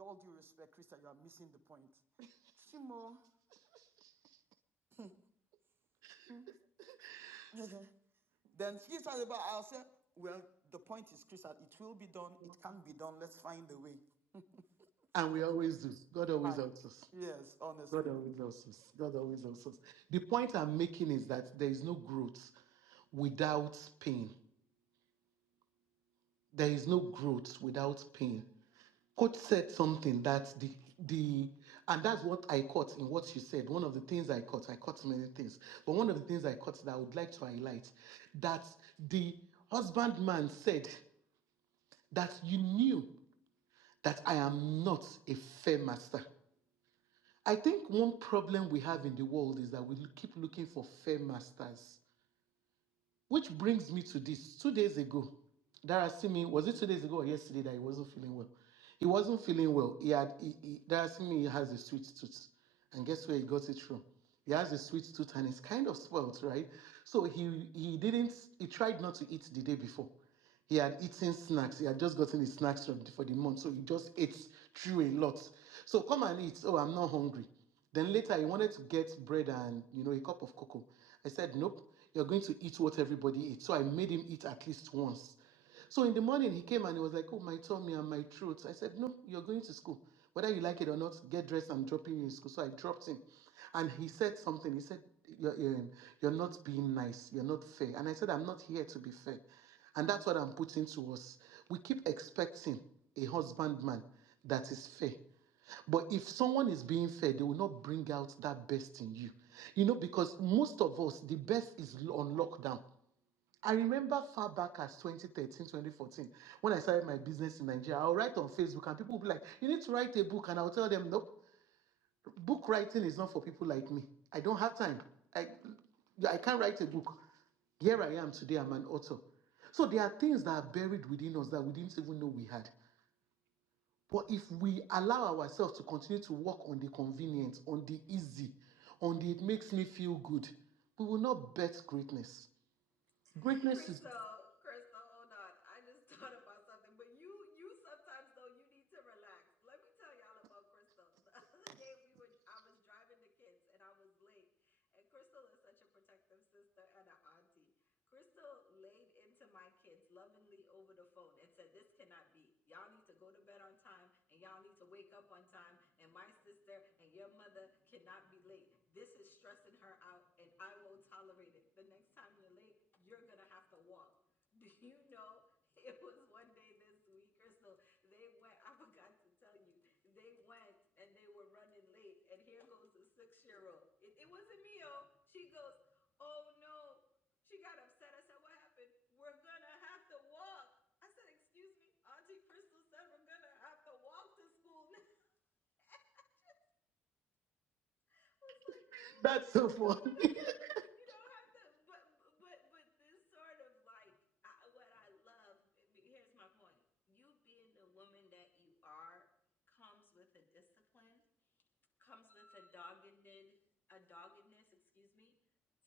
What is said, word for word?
all due respect, Krista, you are missing the point. Chimo. Then she said, but I'll say, well, the point is, Krista, it will be done, it can be done, let's find a way. And we always do. God always helps us. Yes, honestly. God always helps us. God always helps us. The point I'm making is that there is no growth without pain. There is no growth without pain. Coach said something that the the and that's what I caught in what you said. One of the things I caught, I caught many things, but one of the things I caught that I would like to highlight, that the husbandman said that you knew that I am not a fair master. I think one problem we have in the world is that we keep looking for fair masters. Which brings me to this. Two days ago, Darasimi, was it two days ago or yesterday that he wasn't feeling well? He wasn't feeling well. He had, he, he, Darasimi has a sweet tooth. And guess where he got it from? He has a sweet tooth and it's kind of spoiled, right? So he, he didn't, he tried not to eat the day before. He had eaten snacks. He had just gotten his snacks from, for the month. So he just ate through a lot. So come and eat. Oh, I'm not hungry. Then later he wanted to get bread and, you know, a cup of cocoa. I said, nope, you're going to eat what everybody eats. So I made him eat at least once. So in the morning he came and he was like, oh, my tummy and my throat. I said, no, you're going to school. Whether you like it or not, get dressed and dropping you in school. So I dropped him. And he said something. He said, you're, you're, you're not being nice. You're not fair. And I said, I'm not here to be fair. And that's what I'm putting to us. We keep expecting a husbandman that is fair. But if someone is being fair, they will not bring out that best in you. You know, because most of us, the best is on lockdown. I remember far back as twenty thirteen, twenty fourteen, when I started my business in Nigeria, I'll write on Facebook and people will be like, you need to write a book. And I'll tell them, nope, book writing is not for people like me. I don't have time. I, I can't write a book. Here I am today, I'm an author. So there are things that are buried within us that we didn't even know we had. But if we allow ourselves to continue to work on the convenience, on the easy, on the it makes me feel good, we will not bet greatness. Greatness Crystal, is... Crystal, hold on. I just thought about something. But you, you sometimes, though, you need to relax. Let me tell y'all about Crystal. The other day, we were, I was driving the kids, and I was late. And Crystal is such a protective sister and an auntie. Crystal laid into my kids lovingly over the phone and said, this cannot be. Y'all need to go to bed on time, and y'all need to wake up on time, and my sister and your mother cannot be late. This is stressing her out, and I won't tolerate it. The next time you're late, you're going to have to walk. Do you know, it was one day this week, Crystal, they went, I forgot to tell you, they went and they were running late, and here goes the six-year-old. It, it wasn't me, oh. She goes, oh, no. She got upset. I said, what happened? We're going to have to walk. I said, excuse me, Auntie Crystal said we're going to have to walk to school now. Like, that's so funny. You don't have to, but, but, but this sort of like, I, what I love, here's my point. You being the woman that you are comes with a discipline, comes with a dogged, a doggedness, excuse me,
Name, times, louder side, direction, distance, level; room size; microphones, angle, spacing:
voice 1, 0.0-1.9 2.6-3.2 4.9-5.2 6.3-6.5 7.5-7.9 8.5-9.9 10.2-14.0 14.3-14.6 16.4-16.6 17.1-18.2, right 4 dB, 40° right, 1.3 m, -49 dB
voice 2, 3.7-4.1 6.0-6.3 6.8-7.5 15.1-16.7 17.9-22.5 22.9-24.3 26.5-28.4 28.8-28.9 29.2-39.3 39.7-41.0 42.1-43.1 43.8-46.3 47.5-52.0 53.3-55.3 55.8-58.5 58.7-62.5 62.9-64.0 64.5-70.1 70.7-77.5 77.9-81.7 82.1-85.3 85.7-90.0 90.4-95.0 95.3-102.8 103.2-104.0 104.4-105.2 105.6-112.8 113.6-121.2 122.4-124.1 124.3-125.0 125.3-125.8 126.2-127.2 127.8-129.2 129.6-132.6 134.1-138.5 138.8-140.5 141.0-142.5 143.4-144.0 198.9-200.9, right 11 dB, 65° right, 0.6 m, -36 dB
voice 3, 143.7-153.0 153.4-154.5 154.9-155.7 156.1-157.7 158.1-168.7 168.9-172.7 173.0-174.1 174.5-175.4 175.8-179.1 179.4-185.7 186.2-187.0 187.5-188.9 189.1-190.7 191.0-191.7 192.0-195.0 195.9-196.0 196.4-196.5 198.1-199.3 199.8-200.5 201.1-204.1 204.4-206.7 207.1-209.2 209.8-210.6 210.9-211.2 212.0-213.5 213.9-214.6 215.0-215.3, left 3 dB, 35° left, 2.8 m, -59 dB
25.5 x 10.5 x 3.3 m
figure-of-eight pair, 45°, 6 cm